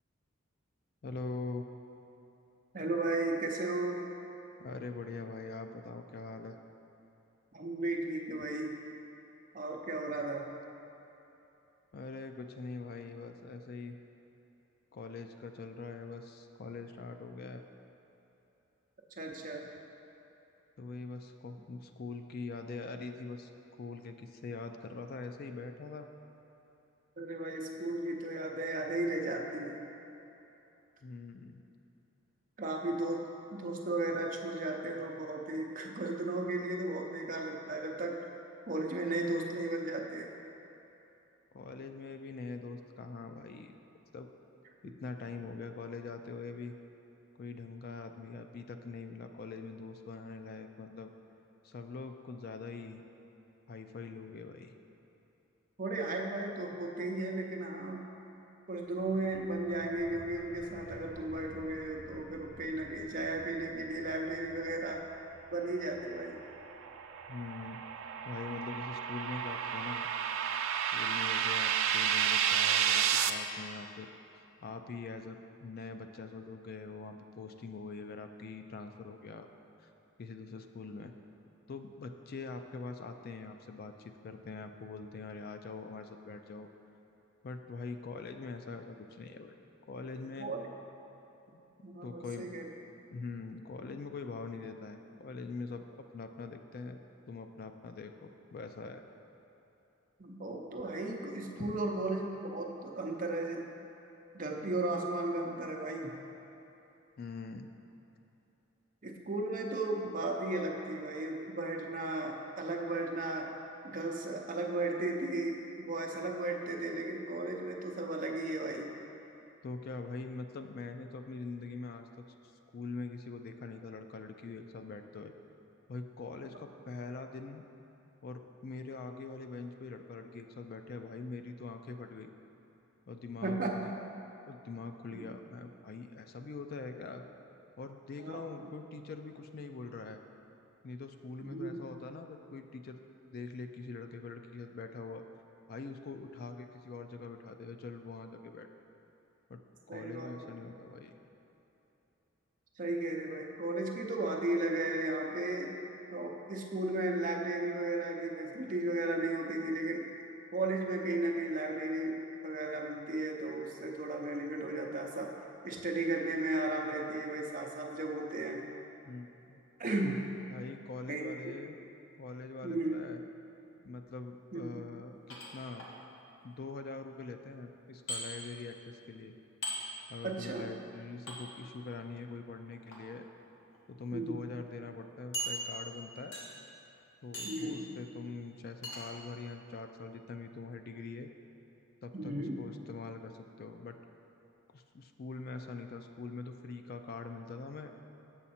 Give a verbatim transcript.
Hello. Hello भाई, कैसे हो? अरे बढ़िया भाई, आप बताओ क्या हाल है। हम भी ठीक है भाई। और क्या हो रहा था? अरे कुछ नहीं भाई, बस ऐसे ही। कॉलेज का चल रहा है, बस कॉलेज स्टार्ट हो गया है। अच्छा अच्छा। तो वही बस को- स्कूल की यादें आ रही थी, बस स्कूल के किस्से याद कर रहा था, ऐसे ही बैठा था। अरे भाई, स्कूल की तो यादें यादें ही रह जाती है। हम्म। काफी दोस्त दोस्त वगैरह छूट जाते हैं तो बहुत ही कुछ दिनों के लिए तो बहुत बेकार लगता है, जब तक कॉलेज में नए दोस्त नहीं बन जाते। कॉलेज में भी नए दोस्त कहाँ भाई, मतलब इतना टाइम हो गया कॉलेज आते हुए भी कोई ढंग का आदमी अभी तक नहीं मिला कॉलेज में दोस्त बनाने लायक, मतलब सब लोग कुछ ज्यादा ही हाई फाई लोग हैं भाई। थोड़े हाई फाई तो होते ही हैं, लेकिन हाँ, कुछ दिनों में बन जाएंगे, क्योंकि उनके साथ अगर तुम बैठोगे तो फिर कहीं ना कहीं चाय पीने के लिए लाइब्रेरी वगैरह बन ही जाती भाई। हम्म। भाई मतलब जैसे स्कूल में क्या था ना, स्कूल में जैसे आप कोई नया बच्चा आया अगर आपकी क्लास में, या फिर आप ही एज अ नए बच्चा सोचो गए हो वहाँ पे, पोस्टिंग हो गई अगर आपकी, ट्रांसफर हो गया किसी दूसरे स्कूल में, तो बच्चे आपके पास आते हैं, आपसे बातचीत करते हैं, आपको बोलते हैं अरे आ जाओ हमारे साथ बैठ जाओ। बट भाई कॉलेज में ऐसा ऐसा कुछ नहीं है भाई, कॉलेज में और हाँ, तो बस कोई, सही कह रहे हम्म, कॉलेज में कोई भाव नहीं देता है, कॉलेज में सब अपना अपना देखते हैं, तुम अपना अपना देखो, वैसा है। हो। वो तो है ही, स्कूल और कॉलेज में बहुत अंतर है। धरती और आसमान का अंतर है भाई। हम्म। स्कूल में तो बात ही अलग थी भाई। बैठना, अलग बैठना। गर्ल्स अलग बैठती थी, बॉयज अलग बैठते थे, लेकिन कॉलेज में तो सब अलग ही है भाई। तो क्या भाई, मतलब मैंने तो अपनी जिंदगी में आज तक स्कूल में किसी को देखा नहीं था लड़का लड़की एक साथ बैठते हुए। भाई कॉलेज का पहला दिन, और मेरे आगे वाले बेंच पे लड़का लड़की एक साथ बैठे हैं, भाई मेरी तो आंखें फट गई और दिमाग दि, और दिमाग खुल गया, मैं भाई ऐसा भी होता है क्या। और देख रहा हूँ हाँ। कोई टीचर भी कुछ नहीं बोल रहा है। नहीं तो स्कूल में तो ऐसा होता ना, अगर कोई टीचर देख ले किसी लड़के को लड़की के साथ बैठा हुआ, भाई उसको उठा के किसी और जगह बिठा दे, चल वहां जाके बैठ। बट सही कॉलेज में बात ऐसा है। नहीं होता भाई। सही कह रहे भाई, कॉलेज की तो बात ही अलग है यहाँ पे। तो स्कूल में लाइब्रेरी वगैरह की फैसिलिटीज वगैरह नहीं होती थी, लेकिन कॉलेज में कहीं ना कहीं लाइब्रेरी वगैरह मिलती है, तो उससे थोड़ा बेनिफिट हो जाता है। सब स्टडी करने में आराम रहती है भाई, साथ साथ जब होते हैं। हम्म। भाई कॉलेज वाले, कहीं। कॉलेज वाले पता हम्म। है, मतलब हम्म। आ, कितना, दो हजार रुपये लेते हैं इसका लाइब्रेरी एक्सेस के लिए। अगर तुम्हें अच्छा। लाइब्रेरी से बुक इशू करानी है कोई पढ़ने के लिए, तो तुम्हें दो हम्म। हजार देना पड़ता है, उसका एक कार्ड बनता है। तो वो हम्म। उससे तुम चाहे से साल भर या चार साल जितना भी तुम्हारी डिग्री है तब तक उसको हम्म। इस्तेमाल कर सकते हो। बट स्कूल में ऐसा नहीं था, स्कूल में तो फ्री का कार्ड मिलता था हमें,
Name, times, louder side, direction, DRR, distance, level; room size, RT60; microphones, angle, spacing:
voice 1, 1.0-1.7 4.6-6.6 11.9-14.0 14.9-17.6 20.8-26.1 31.0-31.6 41.5-43.8 44.1-44.3 44.8-46.8 47.4-51.1 51.6-53.0 53.7-54.7 67.3-67.8 68.2-70.0 70.9-74.1 74.3-79.5 79.8-79.9 80.2-81.1 81.7-86.7 87.4-89.6 89.9-90.5 92.0-92.5 93.1-97.0 97.3-99.0 101.6-101.7 107.2-107.7 119.6-122.1 122.4-125.3 125.9-127.7 128.2-132.3 133.1-133.9 134.5-137.2 137.8-140.2 140.8-143.0 143.3-145.2 145.7-148.7 149.5-149.6 149.9-151.1 169.1-169.6 170.5-171.8 172.2-173.2 173.8-175.9 176.4-179.3 180.1-183.3 183.9-186.4 187.2-191.3 192.0-194.0 194.7-197.9, left 4 dB, 50° left, 7 dB, 0.4 m, -43 dB
voice 2, 2.7-4.0 7.5-8.7 9.5-10.5 19.2-19.6 27.2-29.8 32.6-33.2 33.5-38.2 38.7-40.3 55.8-58.0 58.7-65.0 65.5-66.4 90.4-90.6 91.8-92.6 100.2-103.7 104.3-106.1 109.0-113.5 113.8-118.9 133.4-133.9 135.1-135.3 138.2-138.7 141.4-141.8 149.9-150.5 152.8-155.7 156.1-160.1 160.5-162.2 162.4-165.3 165.6-168.6 169.8-170.2 171.1-171.5 172.6-173.0 174.5-174.8 180.2-180.7 184.1-184.4 187.4-187.9 192.1-192.6, right 2 dB, 40° right, 1 dB, 0.7 m, -35 dB
sound 1, 58.8-70.2, equal, 20° left, 1.4 m, -56 dB
sound 2, 66.5-73.3, right 8 dB, 85° right, 0.4 m, -31 dB
sound 3, 175.3-175.9 178.1-178.2 179.6-179.8 181.3-181.4 182.7-183.0 183.7-183.8 184.2-184.3 185.3-186.0 186.3-186.7 187.3-187.7 188.8-189.0, equal, 70° left, 1.3 m, -38 dB
7.2 x 6.5 x 4.2 m, 2.9 s
head